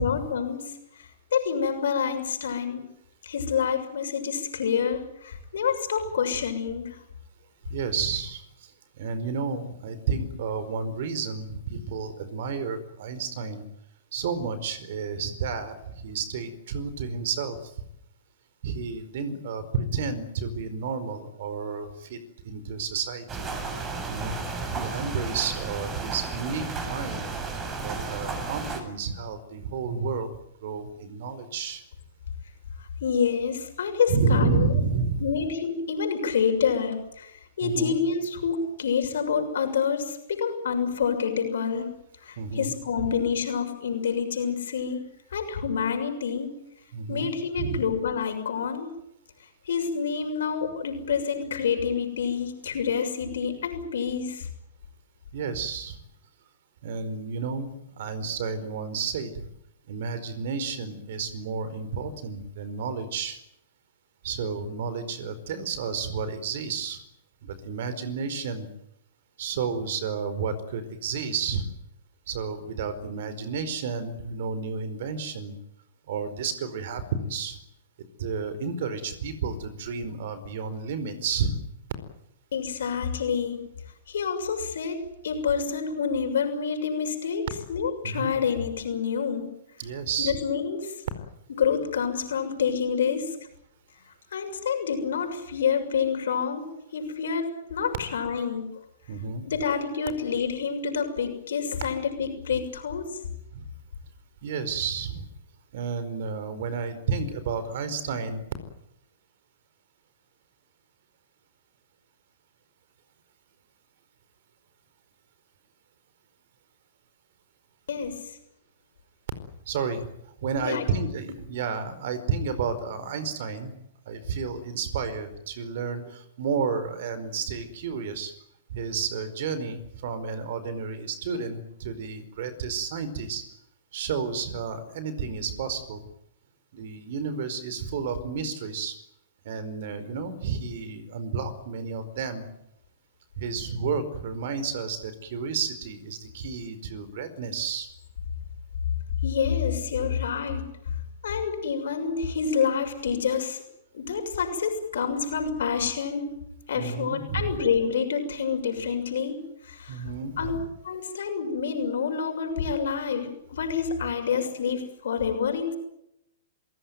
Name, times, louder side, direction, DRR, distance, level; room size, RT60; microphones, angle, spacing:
voice 1, 0.0-2.9 3.2-7.0 32.8-34.7 35.2-41.9 42.2-45.0 45.3-46.5 47.1-49.0 49.6-54.5 82.5-83.6 84.1-89.5 90.2-90.9 91.6-93.4 94.3-98.7 99.5-103.1 117.9-118.4 120.6-120.8 149.2-150.9 151.2-153.6 153.9-156.3 156.7-160.0 160.4-160.6 160.8-165.8, left 6 dB, 75° left, 5 dB, 6.6 m, -28 dB
voice 2, 7.7-13.6 14.1-17.7 18.6-22.2 22.4-23.4 24.1-24.4 24.7-27.2 27.8-30.3 30.6-31.8 34.1-35.2 37.6-37.9 42.4-42.7 43.0-43.1 46.9-47.3 47.6-47.8 55.3-56.0 56.8-59.5 59.9-63.4 64.2-67.0 67.4-68.7 69.4-71.7 72.3-75.5 76.1-77.6 78.2-81.6 88.0-88.3 89.8-90.3 99.1-99.5 103.5-103.7 104.4-105.3 105.7-108.4 119.7-120.1 120.4-123.7 124.1-128.3 128.7-133.4 133.9-136.0 136.7-138.9 139.4-142.4 143.4-147.9 156.7-157.6 159.9-160.6, right 5 dB, 60° right, 13 dB, 4.7 m, -31 dB
sound 1, 23.3-28.8, right 4 dB, 25° right, 7.2 m, -33 dB
27.0 x 17.0 x 9.3 m, 0.79 s
hypercardioid pair, 115°, 0 cm